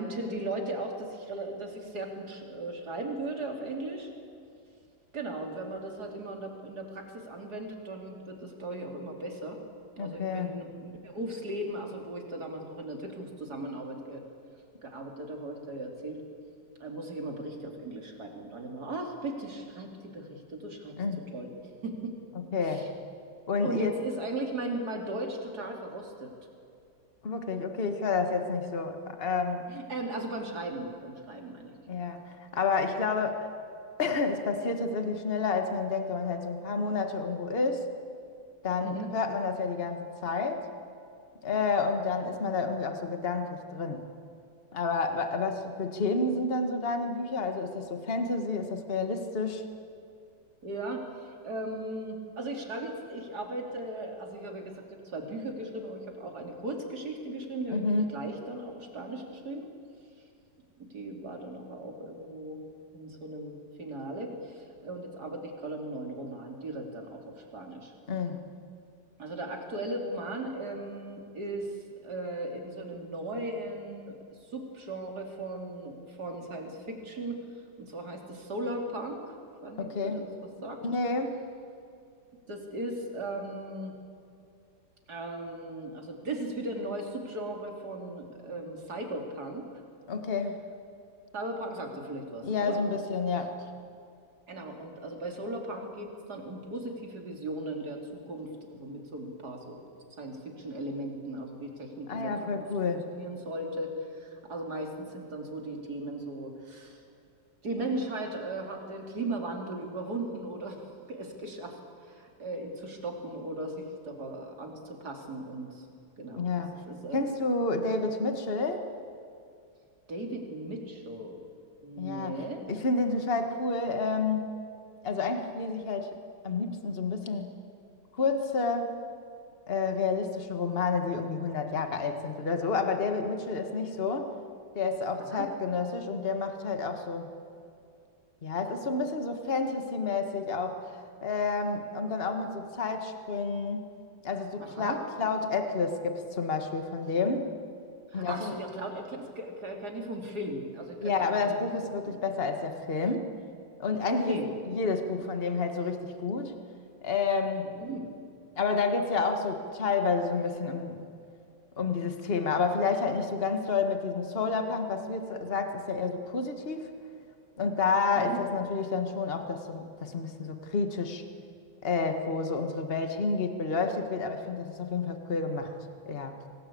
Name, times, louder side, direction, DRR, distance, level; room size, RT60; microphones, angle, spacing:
voice 1, 0.0-4.1 5.1-9.6 10.0-14.2 14.8-16.2 16.8-21.0 21.3-21.5 21.8-22.2 22.7-22.9 23.6-26.3 29.7-31.8 38.8-39.1 50.6-59.7 60.8-62.6 62.9-67.9 69.2-71.8 72.0-74.2 74.5-77.4 77.8-79.4 79.6-80.3 80.6-80.8 82.5-83.9 85.1-89.7 91.3-92.8 94.5-107.0 107.6-115.9 116.2-116.5 116.9-117.2 120.1-121.4 121.8-122.6 135.3-135.5 144.6-145.0 148.1-151.2 151.4-152.2 154.1-154.5 157.7-158.1 168.2-168.4, right 1 dB, 55° right, 2 dB, 3.4 m, -37 dB
voice 2, 10.0-10.5 21.0-21.2 22.4-22.9 23.5-23.9 27.2-29.6 31.9-33.5 34.0-37.9 38.6-40.7 41.4-44.0 44.7-49.7 57.7-58.0 68.1-68.5 79.8-80.2 80.8-81.5 90.1-90.6 92.4-93.5 102.1-103.1 116.4-116.8 117.1-118.8 122.0-122.4 122.7-124.6 125.0-126.1 126.4-127.5 128.1-129.0 129.7-134.3 134.8-137.3 138.4-143.9 144.2-147.5 148.1-148.6 151.0-153.3 153.8-156.6 157.0-157.7 158.6-161.0 161.8-166.9 167.6-171.2 171.8-175.7 176.1-176.3, left 4 dB, 30° left, 6 dB, 1.7 m, -30 dB
25.0 x 19.0 x 8.6 m, 2.4 s
omnidirectional pair, 2.1 m